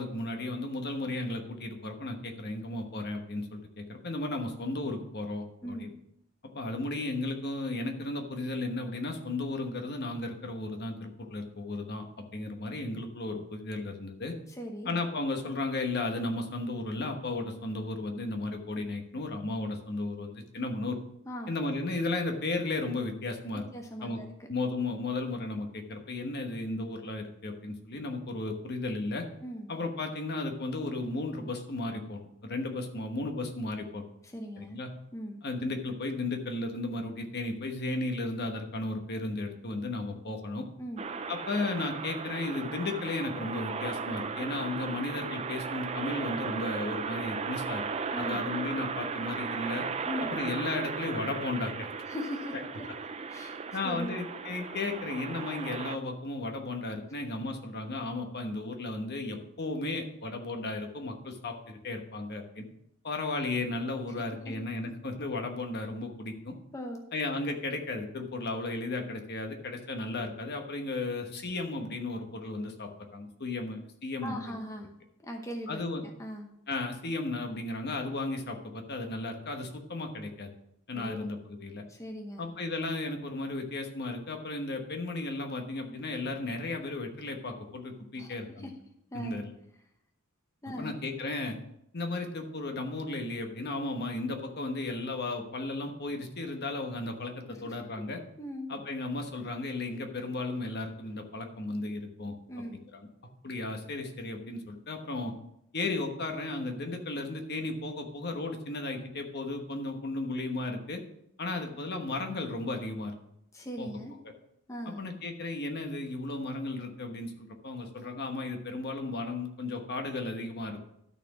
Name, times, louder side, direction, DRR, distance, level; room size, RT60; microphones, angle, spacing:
voice 1, 0.0-5.9 6.5-14.4 14.8-21.0 21.5-23.6 24.0-24.2 24.5-29.3 29.7-34.1 34.6-34.9 35.4-40.7 41.3-47.9 48.2-49.8 50.2-51.9 53.7-62.6 63.0-66.5 67.1-74.6 75.7-76.0 76.7-80.5 80.9-81.8 82.4-88.7 89.1-89.5 90.8-91.6 91.9-98.2 98.7-102.3 102.7-103.0 103.4-105.3 105.7-111.0 111.4-113.1 113.8-113.9 114.9-120.9, left 2 dB, 50° left, 4 dB, 1.2 m, -34 dB
voice 2, 14.5-14.9 21.3-21.5 23.7-24.5 29.4-29.7 34.2-34.7 35.1-35.4 40.8-41.1 48.1-48.4 50.0-50.3 52.1-52.9 53.3-53.6 53.8-54.2 64.5-64.6 66.7-67.0 74.2-74.9 75.2-75.8 76.2-76.5 80.9-81.3 81.9-82.5 88.1-88.4 88.6-88.7 89.1-89.4 90.6-90.9 97.6-97.7 98.4-98.7 102.5-102.8 113.5-114.1 114.7-115.0, equal, 15° left, 2 dB, 0.9 m, -39 dB
sound 1, 41.0-56.0, right 5 dB, 30° right, 0.4 m, -36 dB
12.5 x 4.4 x 5.9 m, 0.78 s
head